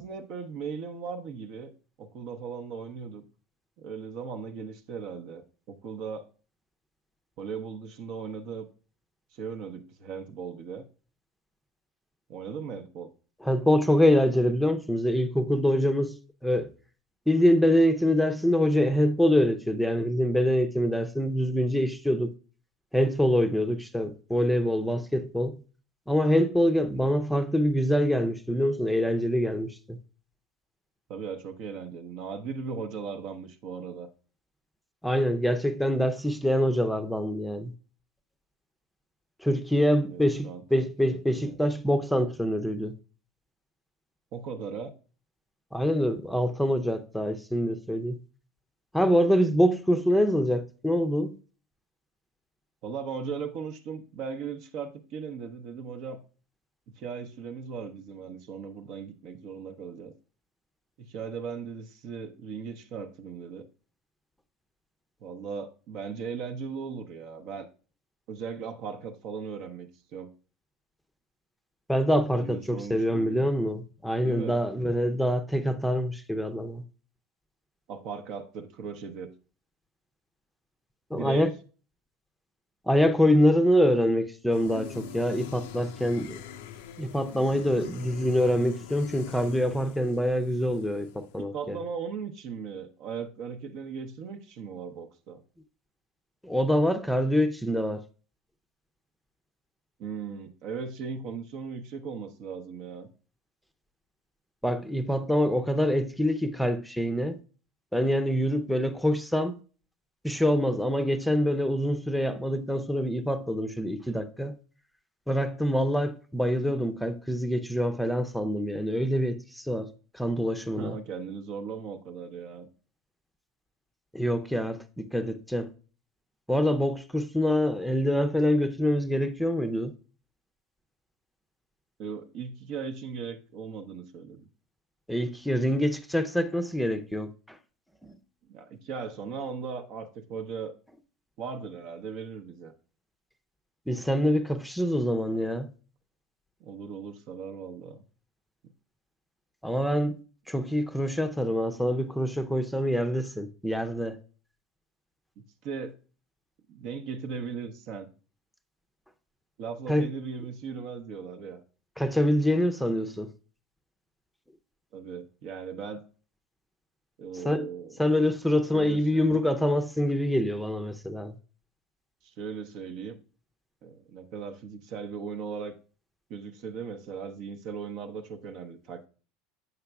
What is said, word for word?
Hep böyle bir mailim vardı gibi. Okulda falan da oynuyorduk. Öyle zamanla gelişti herhalde. Okulda voleybol dışında oynadığım şey oynuyorduk biz, handball bir de. Oynadın mı handball? Handball çok eğlenceli biliyor musun? Bize ilkokulda hocamız e, bildiğin beden eğitimi dersinde hoca handball öğretiyordu. Yani bildiğin beden eğitimi dersini düzgünce işliyorduk. Handball oynuyorduk işte voleybol, basketbol. Ama handball ge- bana farklı bir güzel gelmişti biliyor musun? Eğlenceli gelmişti. Tabii ya, çok eğlenceli. Nadir bir hocalardanmış bu arada. Aynen gerçekten dersi işleyen hocalardandı yani. Türkiye Evet, şu an Beşik, Beş- Beş- Beşiktaş boks antrenörüydü. o kadara. Aynen öyle. Altan Hoca hatta ismini de söyleyeyim. Ha bu arada biz boks kursuna yazılacaktık. Ne oldu? Valla ben hocayla konuştum. Belgeleri çıkartıp gelin dedi. Dedim hocam, iki ay süremiz var bizim, hani sonra buradan gitmek zorunda kalacağız. İki ayda ben dedi sizi ringe çıkartırım dedi. Valla bence eğlenceli olur ya. Ben özellikle aparkat falan öğrenmek istiyorum. Ben de aparkat çok Birlikte seviyorum olmuştu. biliyor musun? Değil Aynen mi? daha böyle daha tek atarmış gibi adama. Aparkattır, kroşedir, Ayak direkt. ayak oyunlarını öğrenmek istiyorum daha çok ya. İp atlarken ip atlamayı da düzgün öğrenmek istiyorum. Çünkü kardiyo yaparken bayağı güzel oluyor ip İp atlamak yani. atlama onun için mi? Ayak hareketlerini geliştirmek için mi var boksta? O da var, kardiyo içinde var. Hmm, evet, şeyin kondisyonu yüksek olması lazım ya. Bak ip atlamak o kadar etkili ki kalp şeyine. Ben yani yürüp böyle koşsam bir şey olmaz. Ama geçen böyle uzun süre yapmadıktan sonra bir ip atladım şöyle iki dakika. Bıraktım vallahi bayılıyordum. Kalp krizi geçiriyorum falan sandım yani. Öyle bir etkisi var kan Ama dolaşımına. kendini zorlama o kadar ya. Yok ya artık dikkat edeceğim. Bu arada boks kursuna eldiven falan götürmemiz gerekiyor muydu? E, İlk iki ay için gerek olmadığını söyledim. E ilk ringe çıkacaksak nasıl gerekiyor? Ya iki ay sonra onda artık hoca vardır herhalde, verir bize. Biz seninle bir kapışırız o zaman ya. Olur olur, sarar vallahi. Ama ben çok iyi kroşe atarım ha. Sana bir kroşe koysam yerdesin. Yerde. İşte denk getirebilirsen. Lafla Ka- peynir yemesi yürümez diyorlar ya. kaçabileceğini mi sanıyorsun? Tabii yani ben Sen eee, sen böyle suratıma şöyle iyi bir yumruk söyleyeyim. atamazsın gibi geliyor bana mesela. Şöyle söyleyeyim. Eee, ne kadar fiziksel bir oyun olarak gözükse de mesela zihinsel oyunlarda çok önemli. Tak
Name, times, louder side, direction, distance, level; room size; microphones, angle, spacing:
voice 1, 0.0-1.7 2.0-3.2 3.8-6.2 7.4-8.7 9.3-10.9 12.3-13.1 26.9-27.0 31.1-34.1 40.1-41.6 44.3-44.9 52.8-56.2 56.9-60.1 61.0-63.7 65.2-67.7 68.3-70.3 72.3-73.5 74.2-74.6 77.9-79.3 81.1-81.5 91.4-95.4 100.0-103.1 120.8-122.7 132.0-134.4 138.5-140.7 141.4-142.7 146.6-148.0 155.4-156.0 156.7-158.1 159.6-161.6 164.9-166.0 167.2-168.0 168.7-169.4 172.2-173.2 173.8-175.8 176.3-179.1, right 6 dB, 55° right, 0.7 m, -38 dB
voice 2, 13.4-16.7 17.3-22.3 22.9-25.6 26.1-30.0 35.0-37.7 39.4-42.9 45.7-48.2 48.9-51.3 71.9-76.8 81.1-81.5 82.9-86.4 87.0-91.8 96.4-98.0 104.6-107.4 107.9-109.6 110.2-114.5 115.3-119.9 120.1-121.0 124.1-125.7 126.5-129.9 135.1-137.3 138.0-138.1 143.9-145.7 149.6-150.2 150.5-154.2 159.9-160.1 162.0-163.3 167.4-167.6 168.0-171.3, equal, ahead, 0.6 m, -25 dB
sound 1, 84.5-91.4, left 9 dB, 70° left, 0.4 m, -43 dB
7.9 x 5.8 x 2.3 m
hypercardioid pair, 80°, 0 cm